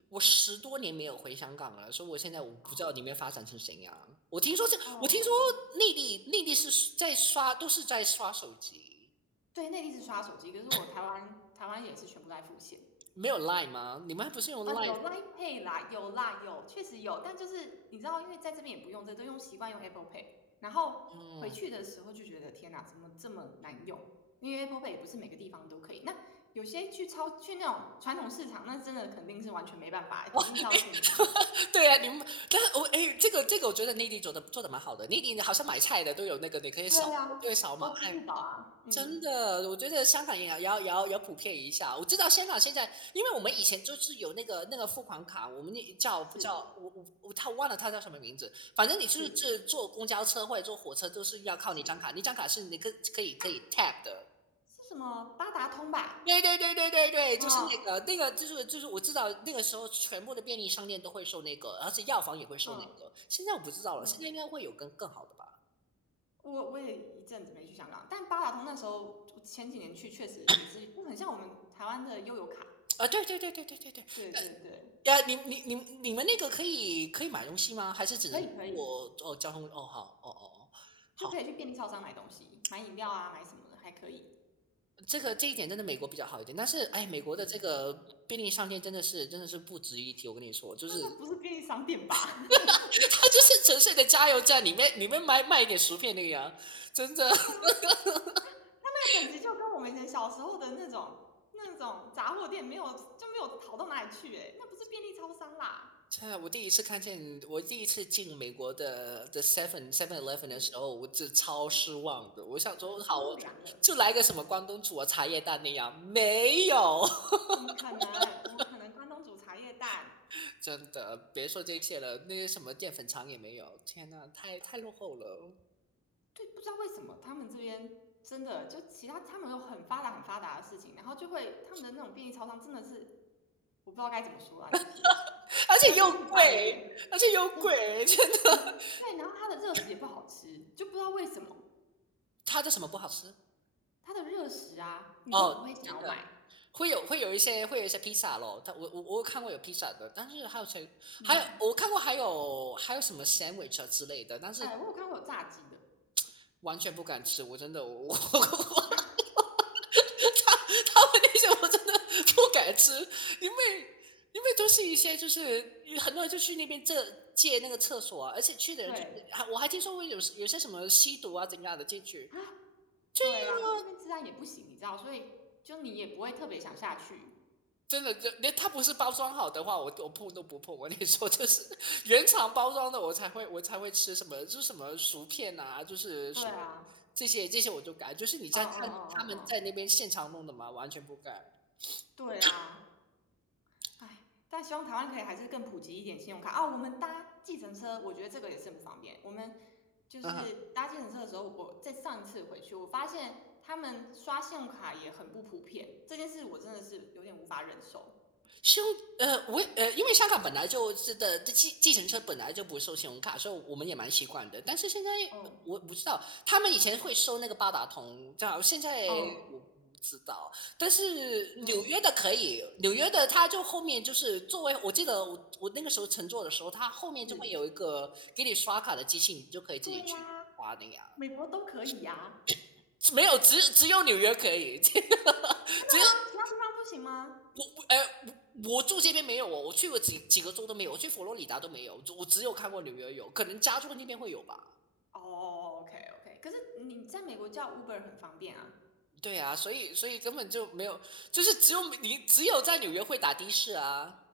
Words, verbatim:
我十多年没有回香港了，所以我现在我不知道里面发展成怎样。我听说这，我听说内地内地是在刷，都是在刷手机。对，内地是刷手机，可是我台湾台湾也是全部在付现。没有 Line 吗？你们不是用 Line？、呃、有 Line Pay 啦，有 Line 有，确实有，但就是你知道，因为在这边也不用这，都用习惯用 Apple Pay， 然后回去的时候就觉得、嗯、天哪，怎么这么难用？因为 Apple Pay 也不是每个地方都可以。那有些去超去那种传统市场，那真的肯定是完全没办法。对啊，你们，但是我哎，这个这个我觉得内地做的做的蛮好的。内地好像买菜的都有那个，你可以扫，对啊，对扫码按啊。真的，我觉得香港也要也要也要也要普遍一下。我知道香港现在，因为我们以前就是有那个那个付款卡，我们叫不叫我我我他忘了他叫什么名字，反正你就是坐公交车或者坐火车都是要靠那张卡，那张卡是你可可以可以 tap 的。什么八达通吧？对对对对对对，就是那个、哦、那个就是就是我知道那个时候全部的便利商店都会收那个，而且药房也会收那个。嗯、现在我不知道了，现在应该会有更更好的吧？我我也一阵子没去香港，但八达通那时候前几年去确实也是很像我们台湾的悠游卡。啊，对对对对对对对对对对。呀、啊，你你你你们那个可以可以买东西吗？还是只能我哦交通哦好哦哦哦，就可以去便利超商买东西，买饮料啊，买什么的还可以。这个这一点真的美国比较好一点，但是哎，美国的这个便利商店真的是真的是不值一提。我跟你说，就是不是便利商店吧？它就是纯粹的加油站，里面里面卖卖一点薯片那个样，真的。它那个等级就跟我们以前小时候的那种那种杂货店没有就没有好到哪里去哎、欸，那不是便利超商啦。我第一次看见，我第一次进美国的的 Seven Seven Eleven 的时候，我真超失望的。我想说，好，就来个什么关东煮啊、茶叶蛋那样，没有。怎么可能？怎么可能关东煮茶叶蛋？真的，别说这些了，那些什么淀粉肠也没有。天哪，太太落后了。对，不知道为什么他们这边真的就其他他们有很发达很发达的事情，然后就会他们的那种便利超商真的是。我不知道该怎么说啊，而且又贵，而且又贵，真的。对，然后它的热食也不好吃，就不知道为什么。它的什么不好吃？它的热食啊，你就不会想要买。哦、会有会有一些会有一些披萨咯，我我我有看过有披萨的，但是还有谁？还有、嗯、我看过还有还有什么 sandwich 之类的，但是、哎、我有看过有炸鸡的，完全不敢吃，我真的我。我真的不敢吃，因为因为都是一些就是很多人就去那边这借那个厕所啊，而且去的人就我还听说会有有些什么吸毒啊怎样的进去，对啊，那边治安也不行，你知道，所以就你也不会特别想下去。真的，就连它不是包装好的话，我我碰都不碰。我跟你说，就是原厂包装的，我才会我才会吃什么，就是什么薯片啊，就是对啊。这些这些我就敢，就是你在看他们在那边现场弄的嘛，完全不敢。对啊，哎，但希望台湾可以还是更普及一点信用卡啊。我们搭计程车，我觉得这个也是很不方便。我们就是搭计程车的时候，我在上一次回去，我发现他们刷信用卡也很不普遍，这件事我真的是有点无法忍受。信用呃，我呃，因为香港本来就是的计计程车本来就不收信用卡，所以我们也蛮习惯的。但是现在、嗯、我不知道，他们以前会收那个八达通，这样现在我不知道。但是纽约的可以，纽约的它就后面就是作为，我记得我我那个时候乘坐的时候，它后面就会有一个给你刷卡的机器，你就可以自己去花那样。美国都可以呀、啊。没有，只只有纽约可以。只有其他地方不行吗？我呃我，我住这边没有哦，我去过几几个州都没有，我去佛罗里达都没有，我只有看过纽约有，可能加州那边会有吧。哦 ，OK OK， 可是你在美国叫 Uber 很方便啊。对啊，所以所以根本就没有，就是只有你只有在纽约会打的士啊。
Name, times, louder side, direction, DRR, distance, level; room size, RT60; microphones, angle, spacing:
voice 1, 0.1-4.0 4.3-8.9 10.7-10.8 13.2-14.9 21.3-21.5 30.3-37.0 37.4-38.1 38.9-54.2 56.3-62.9 63.3-65.2 70.5-70.6 73.0-74.5 75.0-78.4 78.7-80.9 81.2-81.3 85.1-88.0 88.3-91.1 92.1-92.2 92.5-98.4 99.0-99.3 106.2-113.5 113.8-117.6 117.9-118.3 119.8-120.0 120.3-125.5 134.7-139.0 139.7-139.8 142.5-143.3 145.3-145.5 145.9-146.1 146.7-154.7 156.2-159.0 159.6-168.9 169.3-172.3 173.1-173.8 177.9-186.4 187.2-191.4 191.8-192.0 192.4-192.5 200.2-200.5 208.6-215.3 215.7-219.4 220.0-230.2 230.6-231.0 232.5-232.6 233.0-236.1 237.6-244.6 249.2-254.1, right 3 dB, 15° right, 15 dB, 0.3 m, -30 dB
voice 2, 2.6-3.0 4.9-5.5 9.5-12.8 14.7-20.2 20.6-21.0 21.4-24.0 24.4-31.0 36.9-37.4 37.8-39.2 46.4-46.5 49.2-49.3 51.7-51.9 53.4-53.5 54.7-56.1 57.4-57.7 62.6-62.9 64.0-64.2 66.4-69.1 69.4-72.6 74.1-74.9 78.3-78.9 81.2-84.2 87.4-87.6 90.1-90.2 90.9-92.9 97.3-97.7 98.4-98.5 98.8-101.1 101.5-105.9 110.5-110.6 112.8-113.8 117.6-120.1 126.4-127.9 128.2-133.0 133.9-135.1 135.8-136.8 137.6-137.7 138.5-138.6 139.0-141.5 144.0-146.2 151.2-151.5 154.6-155.8 158.9-159.0 168.9-169.1 172.3-172.5 173.2-175.3 175.6-177.3 186.3-186.8 188.5-189.5 192.2-192.7 194.0-194.2 194.5-199.7 200.1-203.3 203.6-208.1 215.3-215.6 219.1-219.4 221.6-221.9 227.3-227.5 229.8-230.5 231.2-232.3 235.8-237.3 245.1-248.7, left 5 dB, 80° left, 5 dB, 0.9 m, -40 dB
8.8 x 4.4 x 6.5 m, 1.1 s
cardioid pair, 45°, 32 cm